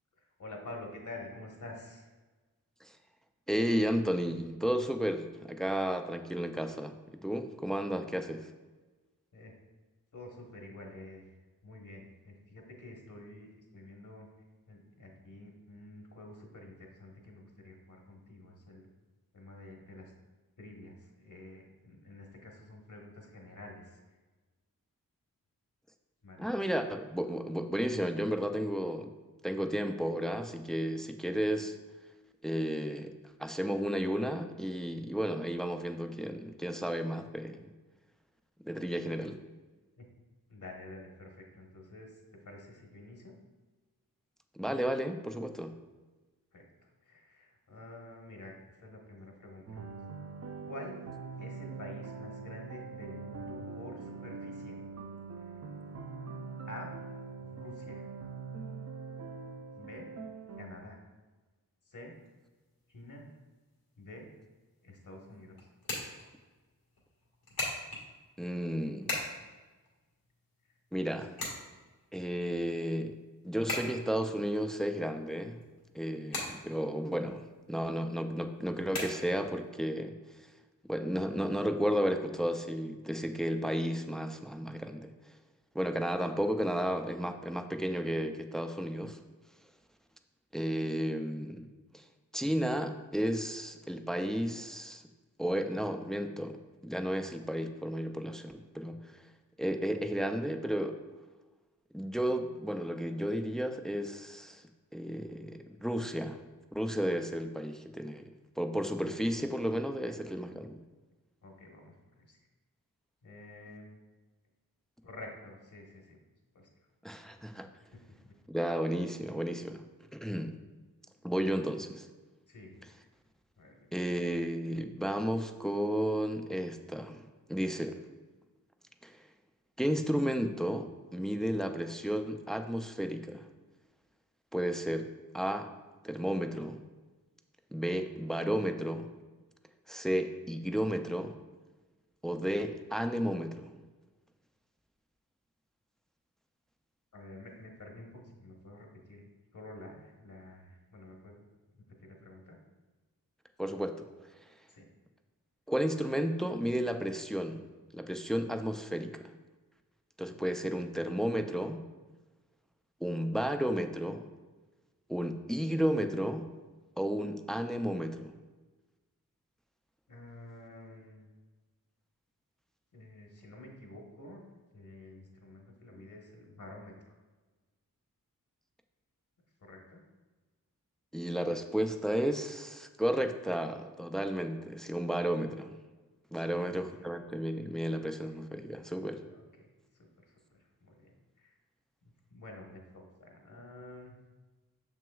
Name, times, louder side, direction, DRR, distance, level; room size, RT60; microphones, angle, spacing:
voice 1, 0.2-2.1 9.3-9.5 10.1-11.2 11.6-14.3 14.7-18.9 19.3-20.1 20.6-24.2 26.2-26.5 40.0-40.1 40.5-43.3 46.5-49.8 50.7-51.0 51.4-54.8 55.4-55.6 56.7-56.9 57.4-58.0 59.7-60.1 60.6-61.0 61.8-62.2 62.9-63.3 64.0-64.3 64.8-65.7 70.7-70.8 71.0-71.2 109.0-109.3 110.0-110.1 111.4-112.4 113.2-114.0 115.0-116.2 116.5-116.7 117.9-118.3 122.5-122.9 123.6-123.9 147.1-149.2 149.5-152.6 154.7-154.9 170.1-171.3 172.9-174.4 174.7-177.1 179.6-180.0 186.3-187.1 189.2-189.7 190.0-191.6 192.0-194.2, left 2 dB, 55° left, 1 dB, 1.3 m, -49 dB
voice 2, 3.5-7.0 7.2-8.5 26.4-29.1 29.4-31.8 32.4-33.1 33.4-37.7 38.7-39.4 44.6-45.7 68.4-69.1 70.9-71.3 72.1-73.1 73.4-75.6 75.9-80.2 80.9-85.1 85.7-89.2 90.5-91.7 92.3-95.0 95.4-99.2 99.6-101.0 101.9-104.6 104.9-106.4 106.7-108.2 108.6-110.8 117.0-117.7 118.5-119.8 120.1-120.5 121.2-122.1 123.9-127.2 127.5-128.0 129.0-129.2 129.8-133.4 134.5-135.1 135.3-135.7 136.0-136.8 137.7-139.1 139.9-141.4 142.2-143.7 153.6-154.1 155.7-157.6 157.9-159.2 160.2-161.8 163.0-164.3 165.1-166.5 167.0-168.3 181.1-185.8 186.3-189.2, equal, ahead, 7 dB, 0.4 m, -33 dB
sound 1, 49.7-60.7, right 4 dB, 45° right, 0.6 m, -43 dB
sound 2, 62.1-79.7, left 2 dB, 85° left, 1.7 m, -43 dB
6.7 x 6.1 x 2.3 m, 1.2 s
wide cardioid pair, 90°, 36 cm